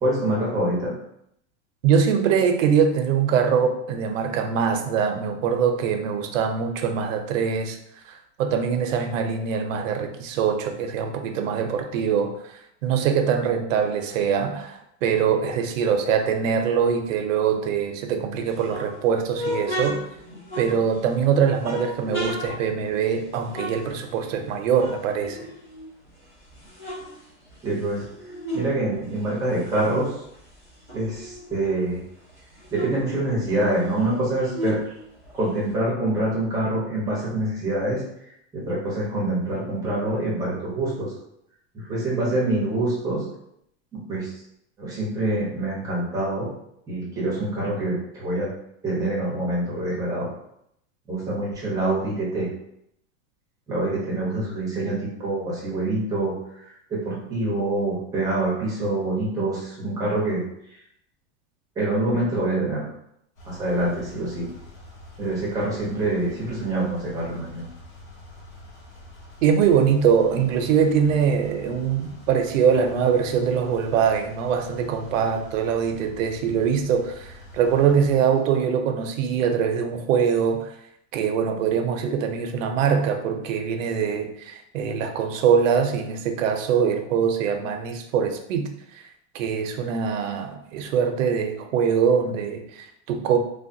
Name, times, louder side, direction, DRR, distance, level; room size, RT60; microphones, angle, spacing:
voice 1, 0.0-1.0 27.6-28.0 28.5-30.2 30.9-32.0 32.7-34.8 35.4-41.1 41.7-43.2 43.9-44.3 44.8-46.5 46.9-48.5 48.8-50.3 51.1-52.5 53.7-56.4 56.6-60.4 61.8-62.9 63.5-64.5 65.2-67.6, right 2 dB, 10° right, -6 dB, 0.5 m, -25 dB
voice 2, 1.8-7.8 8.1-12.3 12.8-20.1 20.6-25.4 69.4-80.7 81.1-88.7 89.3-93.4, right 7 dB, 85° right, 5 dB, 0.6 m, -23 dB
sound 1, 18.4-21.1 21.6-24.5 24.7-26.1 26.5-28.7 29.0-31.6 31.9-32.0 32.3-35.7, left 1 dB, 15° left, 1.0 m, -35 dB
sound 2, 63.4-78.5, left 1 dB, 60° left, 1.0 m, -46 dB
3.2 x 2.2 x 2.6 m, 0.75 s
supercardioid pair, 170°, 38 cm